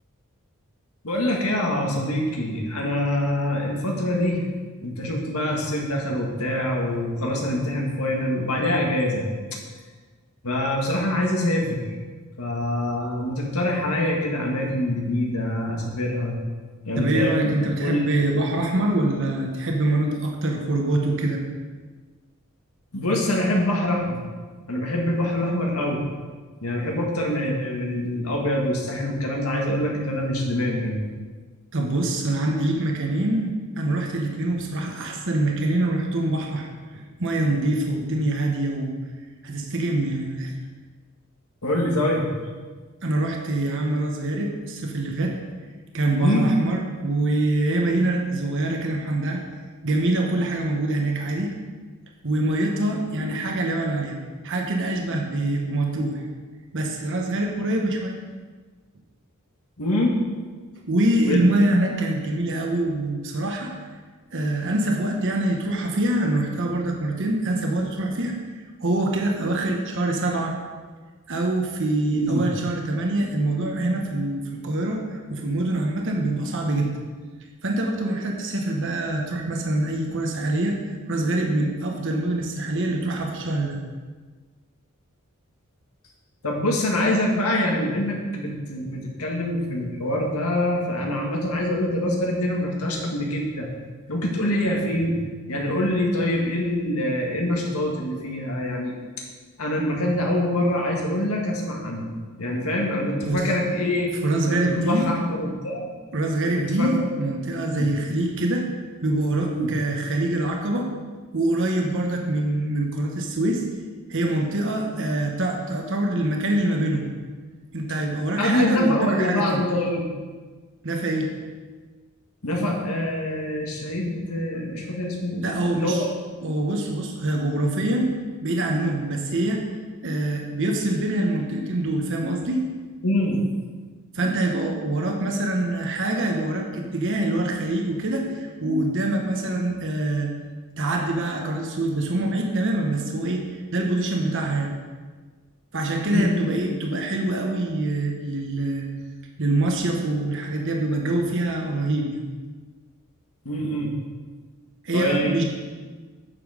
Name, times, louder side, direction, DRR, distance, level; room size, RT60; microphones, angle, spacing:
voice 1, 1.0-4.4 4.8-9.6 10.4-11.8 12.4-16.4 16.8-18.1 22.9-24.2 24.7-26.0 26.6-31.0 41.6-42.3 46.1-46.5 59.8-60.2 61.3-61.4 72.1-72.5 86.4-93.7 94.1-95.2 95.5-98.9 99.6-104.1 104.5-105.9 106.6-107.1 107.7-107.9 109.5-109.7 118.4-120.1 122.4-126.1 133.0-133.4 146.1-146.3 153.5-153.9 154.9-155.4, left 1 dB, 90° left, 0 dB, 1.8 m, -25 dB
voice 2, 17.0-21.4 31.7-33.5 33.8-36.7 36.9-38.9 39.4-40.5 43.0-45.4 45.9-49.4 49.8-51.5 52.2-54.2 54.4-56.2 56.7-58.2 60.9-63.7 64.3-68.3 68.8-70.5 71.3-76.9 77.6-80.8 81.1-83.8 103.1-103.4 104.2-105.1 106.1-108.7 109.0-110.9 111.3-113.6 114.1-117.1 117.7-119.6 120.8-121.3 125.4-126.0 126.4-128.1 128.4-129.6 130.0-132.7 134.1-140.3 140.8-143.5 143.7-144.7 145.7-148.9 149.4-152.2 154.8-155.4, right 1 dB, 60° right, 1 dB, 1.1 m, -24 dB
8.8 x 7.0 x 5.0 m, 1.4 s
head